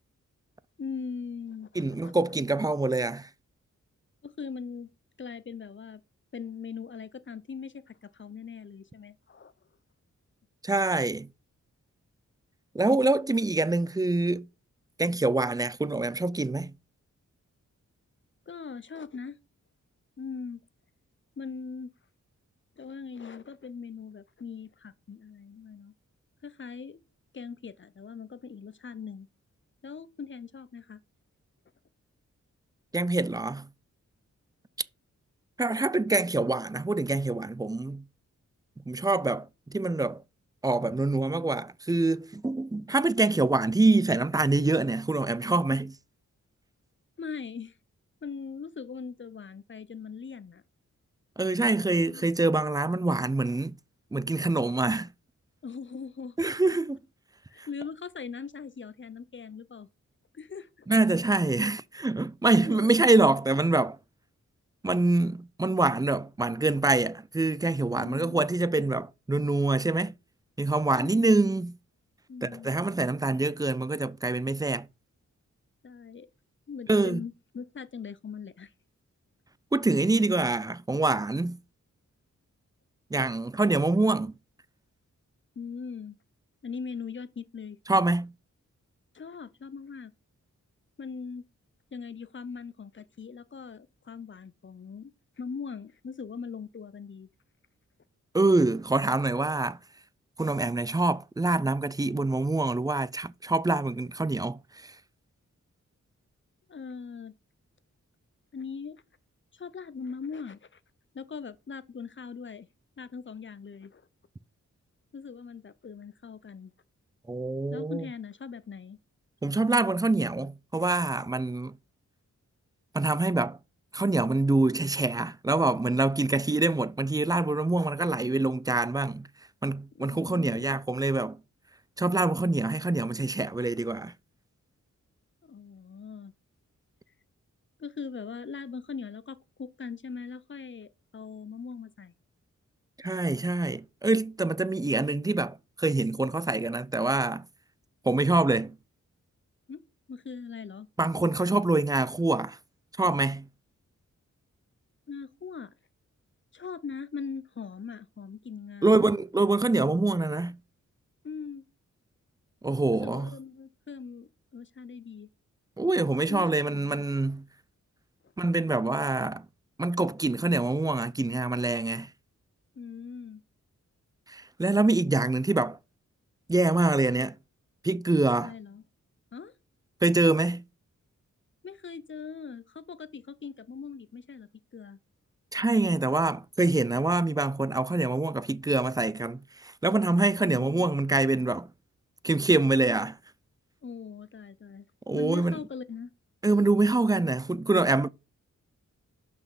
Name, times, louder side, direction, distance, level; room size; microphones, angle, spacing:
voice 1, 0.8-2.1 4.2-4.9 5.2-6.0 6.3-9.5 18.5-19.4 20.2-20.6 21.4-21.9 22.8-25.9 26.4-27.0 27.3-29.3 29.8-31.0 47.2-47.7 48.2-50.6 52.0-52.3 55.6-56.4 57.5-59.9 60.3-60.9 62.6-63.3 67.9-68.4 70.9-71.6 72.3-72.8 75.8-76.3 76.7-78.7 85.6-86.2 86.6-87.8 89.1-90.1 91.0-91.4 91.9-97.3 106.7-107.3 108.5-109.0 109.5-110.8 111.1-112.7 113.0-114.0 115.1-116.7 117.7-119.0 130.0-130.7 135.4-136.3 137.8-142.1 149.7-149.8 150.1-150.9 155.1-155.7 156.5-159.0 161.2-161.6 163.0-165.3 166.3-167.0 172.8-173.4 178.4-178.8 179.3-179.5 181.6-184.5 184.7-185.0 193.8-194.9 195.1-196.1, left 5 dB, 40° left, 0.7 m, -40 dB
voice 2, 1.8-3.3 10.6-11.3 12.7-14.5 15.0-16.7 32.9-33.7 35.6-38.0 38.9-40.2 40.6-46.0 51.4-53.8 54.1-55.1 56.4-57.0 57.6-57.7 60.9-64.0 64.8-70.1 70.6-71.7 72.4-74.9 76.9-77.2 79.7-81.6 83.1-84.3 87.9-88.3 98.3-99.8 100.4-105.0 117.3-118.1 119.4-121.7 122.9-123.6 123.9-129.3 129.6-131.4 132.0-134.1 143.0-147.5 148.0-148.8 151.0-152.6 153.0-153.4 158.8-160.6 162.6-163.4 165.8-167.4 168.4-169.5 169.8-172.1 174.3-175.8 176.5-177.4 177.8-178.5 180.0-180.6 185.5-191.7 192.2-193.2 195.1-195.6 196.4-198.1, right 2 dB, 10° right, 0.4 m, -25 dB
5.9 x 5.8 x 5.5 m
wide cardioid pair, 80°, 31 cm